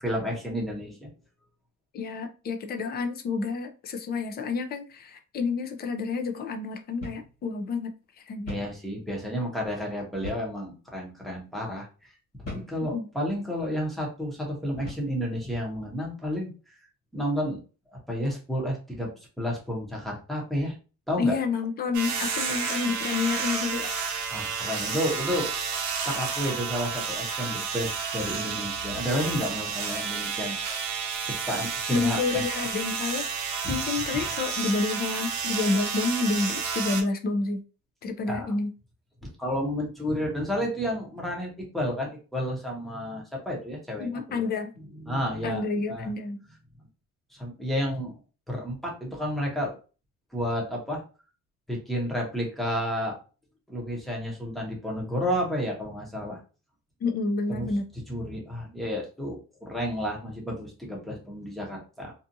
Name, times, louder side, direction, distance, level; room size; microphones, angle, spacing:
voice 1, 0.0-1.1 8.5-12.1 12.5-16.5 17.1-17.6 17.9-19.1 19.4-20.7 21.1-21.3 24.3-25.5 26.1-30.6 31.2-32.5 33.6-33.8 38.3-38.5 39.2-44.4 45.0-46.1 47.3-48.1 48.5-49.8 50.3-51.0 51.7-53.2 53.7-56.4 57.5-57.7 58.1-62.1, equal, ahead, 0.8 m, -31 dB
voice 2, 1.9-8.5 12.9-13.1 21.2-23.9 31.9-33.3 33.7-37.6 38.0-38.7 44.0-44.7 45.4-46.4 57.0-57.8, left 4 dB, 30° left, 0.4 m, -29 dB
sound 1, 7.0-7.3 7.6-7.7 8.5-8.8 10.2-10.6 11.3-11.5 12.4-12.8 13.5-13.7 14.8-15.2, left 1 dB, 50° left, 1.5 m, -39 dB
sound 2, 21.9-37.0, right 5 dB, 70° right, 0.7 m, -31 dB
2.6 x 2.4 x 2.6 m
cardioid pair, 155°, 31 cm